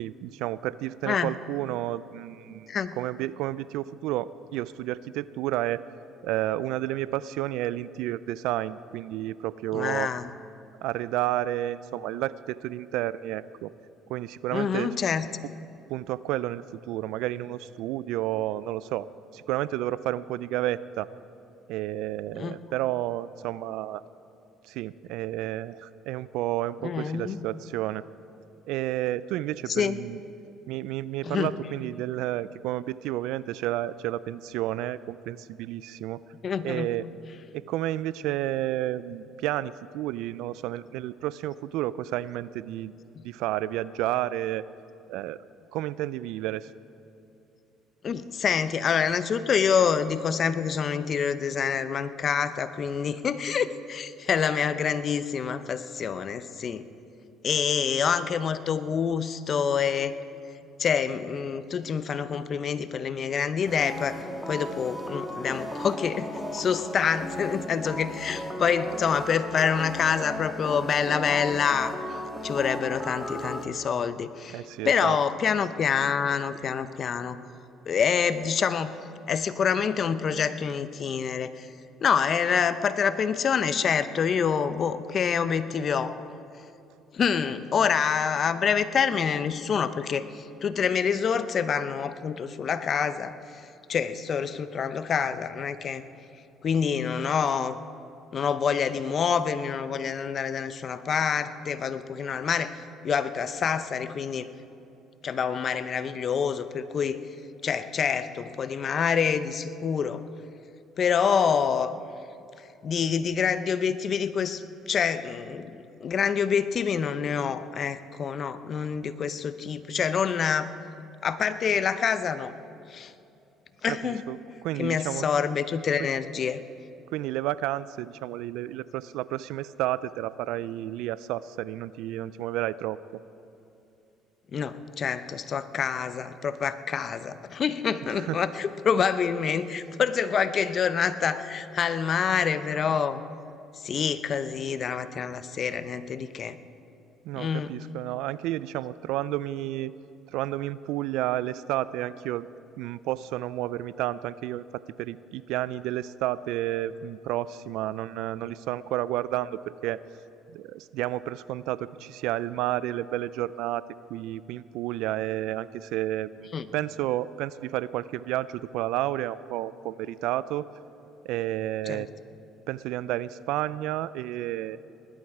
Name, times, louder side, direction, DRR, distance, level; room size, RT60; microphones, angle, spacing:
voice 1, 0.0-5.8 6.2-10.1 10.8-13.7 14.1-14.9 15.9-19.1 19.3-21.1 21.7-24.0 24.7-28.0 28.7-30.2 30.7-36.2 36.6-37.1 37.5-42.9 43.2-44.6 45.1-45.4 45.7-46.7 74.5-75.2 123.9-125.3 127.1-133.0 138.1-138.4 147.2-149.9 150.3-152.5 152.8-154.6 155.0-160.0 160.5-163.8 164.1-170.6 171.2-172.1 172.7-174.8, right 14 dB, 80° right, 18 dB, 0.3 m, -31 dB
voice 2, 9.7-10.3 14.5-15.3 22.4-22.6 26.8-27.4 29.7-30.0 31.2-31.5 36.4-36.9 43.2-43.3 48.0-56.8 57.4-60.2 60.8-64.2 64.5-71.9 72.4-77.4 77.9-78.9 79.3-81.7 82.0-86.2 87.1-93.3 93.9-96.0 96.6-97.8 98.3-102.8 103.0-104.5 105.2-107.2 107.6-110.2 111.0-111.9 112.8-120.7 121.2-122.5 122.9-123.1 123.8-124.2 124.8-126.6 134.5-143.2 143.8-146.6 147.4-147.8 166.5-166.7 171.9-172.0, left 7 dB, 50° left, 13 dB, 0.7 m, -27 dB
sound 1, 63.6-73.6, equal, 5° left, 1.6 m, -36 dB
19.5 x 11.5 x 4.8 m, 2.7 s
supercardioid pair, 75°, 0 cm